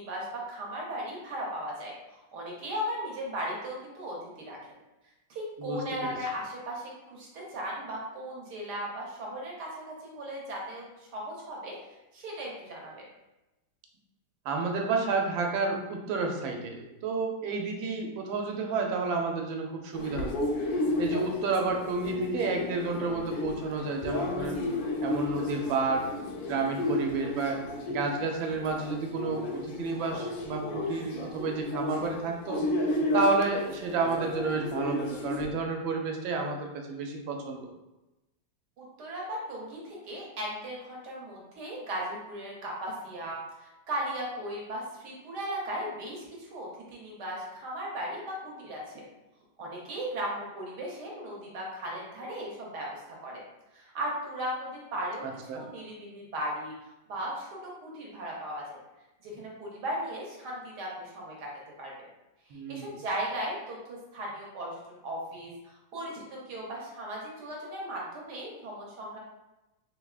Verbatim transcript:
নিবাস বা খামার বাড়ি ভাড়া পাওয়া যায়। অনেকেই আবার নিজের বাড়িতেও কিন্তু অতিথি রাখেন। ঠিক কোন বুঝতে পেরেছি। এলাকায় আশেপাশে খুঁজতে চান বা কোন জেলা বা শহরের কাছাকাছি হলে যাতায়াত সহজ হবে সেটা একটু জানাবেন। আমাদের বাসা ঢাকার উত্তরার সাইডে। তো এই দিকেই কোথাও যদি হয় তাহলে আমাদের জন্য খুব সুবিধা হতো। এই যে উত্তরা বা টঙ্গী থেকে এক থেকে দেড় ঘন্টার মধ্যে পৌঁছানো যায়। যেমন ধরেন এমন নদীর পাড়, গ্রামীণ পরিবেশ বা গাছ-গাছালির মাঝে যদি কোনো অতিথি নিবাস বা কুটির অথবা এই যে খামার বাড়ি থাকতো, তাহলে সেটা আমাদের জন্য বেশ ভালো হতো। কারণ এই ধরনের পরিবেশটাই আমাদের কাছে বেশি পছন্দ। উত্তরা বা টঙ্গী থেকে এক দেড় ঘন্টার মধ্যে গাজীপুরের কাপাসিয়া, কালিয়াকৈর বা শ্রীপুর এলাকায় বেশ কিছু অতিথি নিবাস, খামার বাড়ি বা কুটির আছে। অনেকেই গ্রাম্য পরিবেশে নদী বা খালের ধারে এসব ব্যবস্থা করেন। আর তুরা নদীর পাড়েও কিছু আচ্ছা, নিরিবিলি বাড়ি বা ছোট কুটির ভাড়া পাওয়া যায়, যেখানে পরিবার নিয়ে শান্তিতে আপনি সময় কাটাতে পারবেন। হুম। এসব জায়গায় তথ্য স্থানীয় পর্যটন অফিস, পরিচিত কেউ বা সামাজিক যোগাযোগের মাধ্যমে ভ্রমণ সংক্রান্ত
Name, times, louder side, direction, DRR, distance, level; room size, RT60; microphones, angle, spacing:
voice 1, 0.0-4.6 5.3-11.8 12.1-13.0 38.8-49.0 49.6-53.4 53.7-56.7 57.1-58.8 59.2-61.5 61.8-62.1 62.5-69.2, right 1 dB, 65° right, -3 dB, 1.3 m, -37 dB
voice 2, 5.6-6.1 14.5-20.4 21.0-24.7 25.0-26.1 26.5-27.6 27.9-32.7 33.1-37.7 55.2-55.6 62.5-62.9, right 4 dB, 85° right, 2 dB, 1.4 m, -30 dB
sound 1, 19.9-35.5, left 2 dB, 80° left, 1.4 m, -33 dB
3.6 x 3.4 x 2.3 m, 1.0 s
omnidirectional pair, 2.1 m